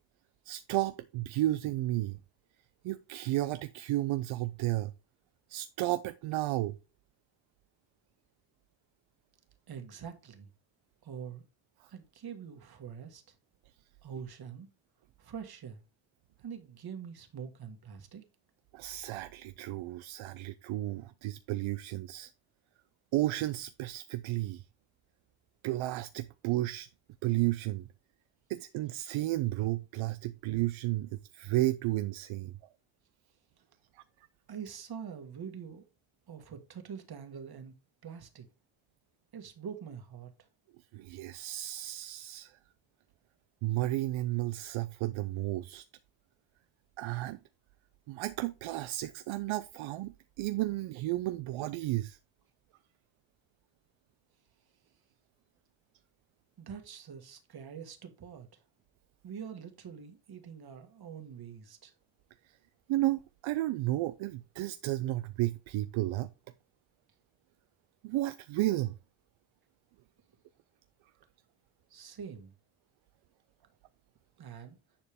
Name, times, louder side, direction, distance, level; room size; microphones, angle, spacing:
voice 1, 0.5-2.2 2.8-4.9 5.5-6.8 18.7-22.3 23.1-24.6 25.6-26.9 27.2-27.9 28.5-32.5 33.9-34.0 40.9-42.5 43.6-45.8 47.0-47.4 48.1-52.2 62.9-66.3 68.0-69.0, right 16 dB, 75° right, 0.6 m, -32 dB
voice 2, 9.7-10.5 11.0-11.4 11.9-13.4 14.0-14.7 15.2-15.8 16.4-18.3 34.5-35.9 36.3-37.7 38.0-38.5 39.3-40.3 56.6-58.6 59.2-61.9 71.9-72.5 74.4-74.8, right 7 dB, 50° right, 1.8 m, -44 dB
10.0 x 4.4 x 3.6 m
cardioid pair, 95°, 48 cm